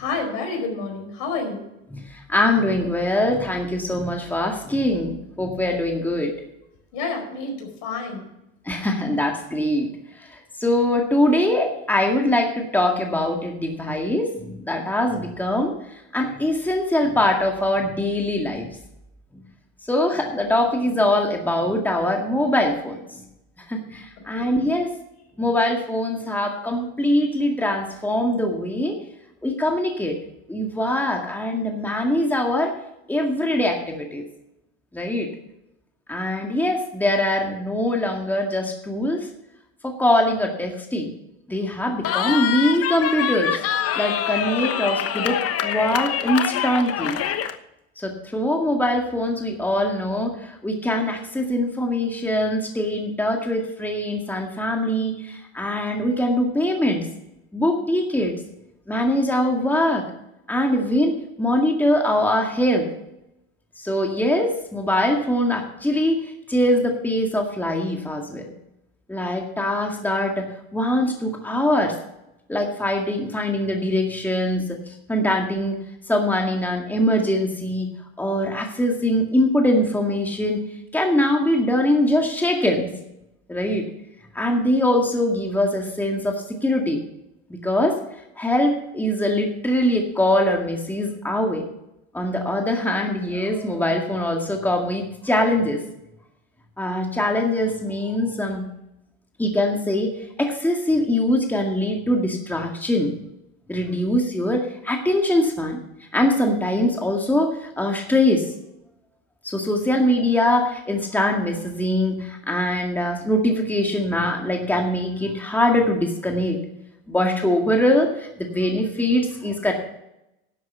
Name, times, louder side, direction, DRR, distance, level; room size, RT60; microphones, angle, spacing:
voice 1, 0.0-1.6 6.9-8.3 24.3-24.6, left 4 dB, 70° left, 3 dB, 4.6 m, -29 dB
voice 2, 1.9-6.3 8.7-9.9 10.2-18.7 19.9-23.2 23.7-24.9 25.4-29.0 29.4-30.2 30.5-32.7 33.1-34.2 34.9-35.3 36.1-39.3 39.8-41.1 41.5-43.6 44.0-47.2 48.0-57.1 57.5-58.3 58.9-60.0 60.5-62.9 63.8-68.5 69.1-72.0 72.5-75.8 76.1-77.9 78.2-80.7 80.9-82.9 83.5-83.9 84.3-87.0 87.5-88.0 88.4-91.6 92.1-95.8 96.8-98.7 99.4-100.1 100.4-103.1 103.7-105.8 106.1-108.5 109.4-116.6 117.1-119.7, left 1 dB, 5° left, 2 dB, 2.0 m, -22 dB
Cheering, 42.0-47.6, left 10 dB, 45° left, 1.1 m, -25 dB
11.5 x 7.7 x 6.9 m, 0.86 s
supercardioid pair, 90°, 32 cm